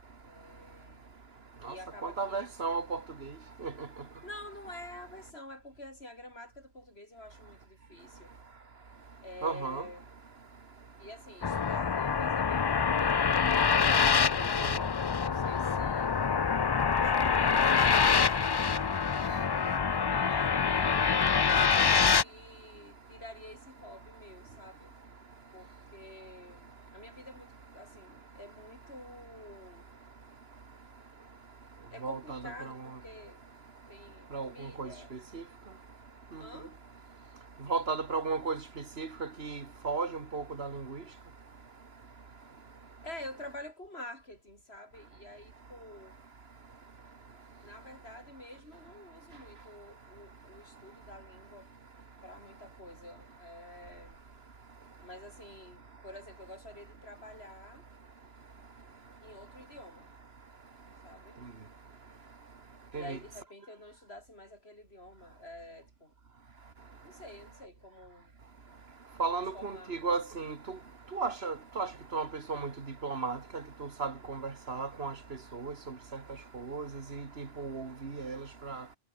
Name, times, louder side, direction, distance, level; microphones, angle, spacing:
voice 1, 0.2-1.0 1.6-2.6 4.2-8.3 9.2-10.1 11.0-13.7 15.1-16.1 16.9-18.4 19.5-21.3 22.1-25.0 25.5-29.9 31.9-33.4 33.9-35.2 36.4-36.8 43.0-46.2 47.6-51.7 52.2-54.2 55.0-57.8 59.2-60.1 61.0-61.4 62.9-66.1 67.0-68.3 69.3-70.0, left 1 dB, 80° left, 8.3 m, -49 dB
voice 2, 2.0-3.0 3.6-3.7 9.4-9.8 14.4-14.8 32.0-32.7 34.3-34.9 35.3-35.4 37.7-38.6 39.0-41.0 62.9-63.2 69.2-70.8 71.1-72.7 73.0-73.4 73.8-75.1 75.5-75.9 76.5-78.8, right 4 dB, 75° right, 2.0 m, -35 dB
sound 1, 11.4-22.2, left 6 dB, 40° left, 0.3 m, -26 dB
omnidirectional pair, 1.0 m